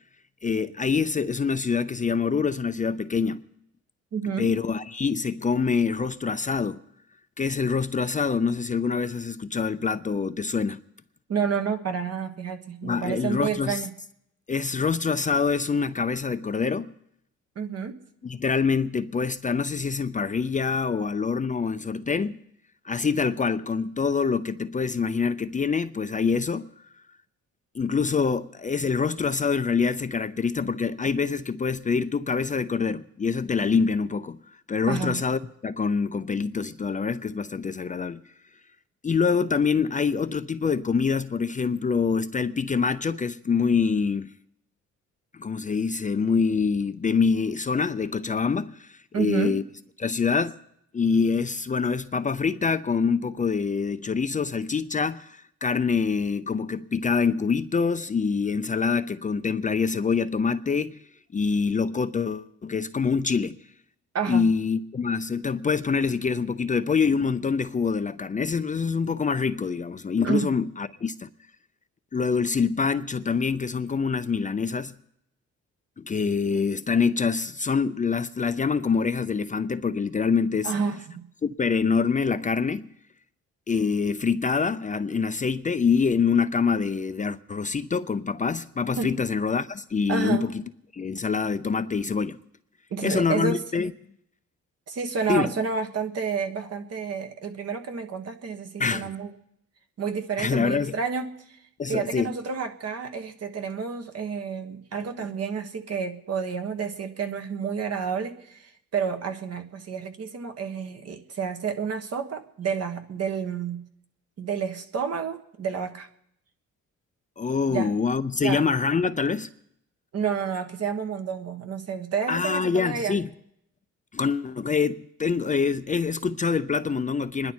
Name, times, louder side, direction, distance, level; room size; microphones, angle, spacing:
voice 1, 0.4-3.4 4.4-6.8 7.4-10.8 12.8-13.8 14.5-16.9 18.2-22.4 22.8-26.7 27.7-34.4 34.7-38.2 39.0-44.3 45.3-49.6 50.0-50.5 50.9-61.0 61.3-63.6 64.3-71.3 72.1-74.9 76.0-80.7 81.4-82.9 83.7-90.6 90.9-92.4 93.0-93.9 95.3-95.5 98.8-99.1 100.4-101.0 101.8-102.3 117.4-119.5 122.3-123.3 124.1-127.5, left 5 dB, 25° left, 0.5 m, -25 dB
voice 2, 4.1-4.5 11.3-13.9 17.5-18.0 21.0-21.1 34.9-35.2 49.1-49.6 64.1-64.4 70.2-70.6 80.6-81.0 89.0-89.1 90.1-90.4 92.9-93.6 94.9-99.3 100.0-101.3 101.9-113.8 114.4-116.1 117.7-117.9 118.4-118.6 120.1-123.2, right 6 dB, 55° right, 1.5 m, -30 dB
26.0 x 11.0 x 4.4 m
cardioid pair, 90°, 30 cm